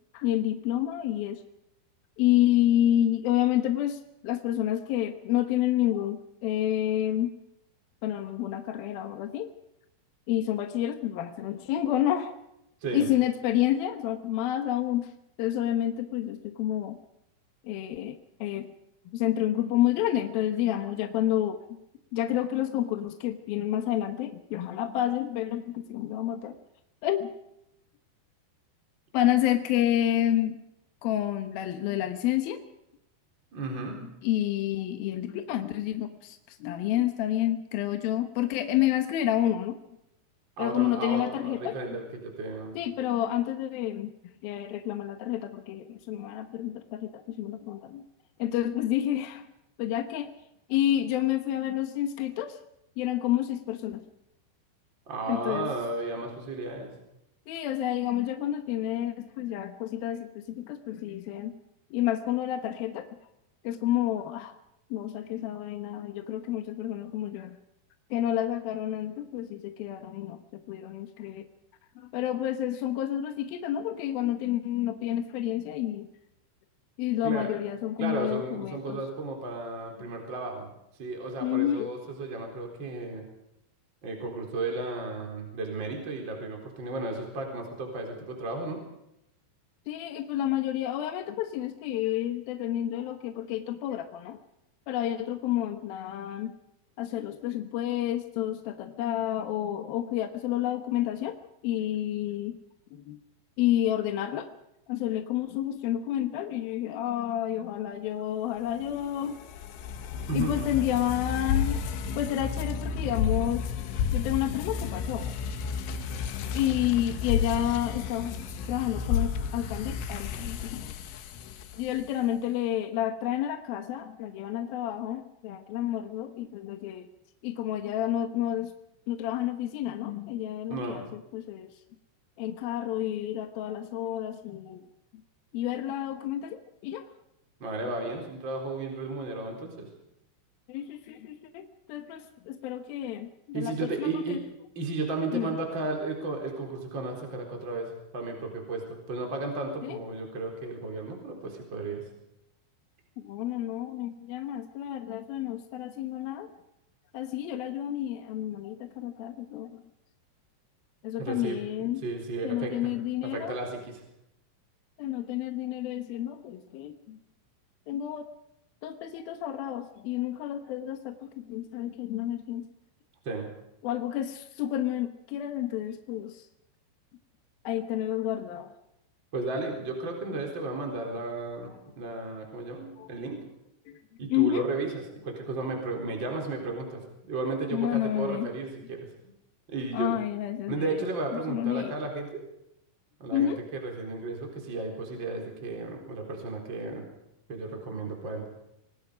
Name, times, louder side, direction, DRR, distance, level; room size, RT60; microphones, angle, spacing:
voice 1, 0.1-1.4 2.2-7.4 8.0-9.5 10.3-12.3 12.9-15.1 15.4-17.0 17.6-18.7 19.1-21.8 22.1-26.6 27.0-27.3 29.1-30.6 31.0-32.6 34.2-39.8 40.6-41.8 42.8-44.2 44.4-48.0 48.4-49.5 49.8-50.3 50.7-52.6 53.0-54.0 55.3-55.7 57.5-61.6 61.9-63.1 63.6-64.6 64.9-67.6 68.1-70.4 70.7-71.5 72.0-76.1 77.0-79.0 81.4-81.9 89.9-94.4 94.9-96.6 97.0-101.4 101.6-102.6 102.9-103.2 103.6-104.5 104.9-109.3 110.3-111.8 112.1-113.7 114.1-115.3 116.5-120.9 121.8-127.1 127.4-128.7 129.1-131.7 132.4-134.8 135.5-137.1 140.7-141.6 141.9-144.4 145.3-145.6 149.8-150.0 153.2-156.5 157.1-159.8 161.0-162.0 162.4-163.5 165.0-167.2 167.9-168.3 168.8-172.7 173.8-176.4 177.6-178.7 183.0-183.1 183.9-184.0 184.3-184.6 187.7-188.5 189.9-191.0 191.5-191.9 193.3-193.6, left 12 dB, 70° left, 7 dB, 2.5 m, -29 dB
voice 2, 33.5-34.0 40.6-42.7 55.1-56.9 77.2-77.5 78.0-80.7 81.0-83.2 84.0-88.8 110.3-110.7 130.7-131.0 134.5-134.7 137.6-139.9 143.5-144.4 144.8-152.0 161.2-162.9 163.2-164.0 173.2-173.5 179.3-183.4 184.2-187.0 187.3-189.3 189.7-190.1 190.7-192.4 193.2-197.0 197.5-198.5, right 3 dB, 25° right, 1 dB, 4.3 m, -34 dB
sound 1, 108.7-122.1, left 7 dB, 90° left, 3.9 m, -32 dB
27.0 x 19.5 x 5.1 m, 0.83 s
omnidirectional pair, 5.4 m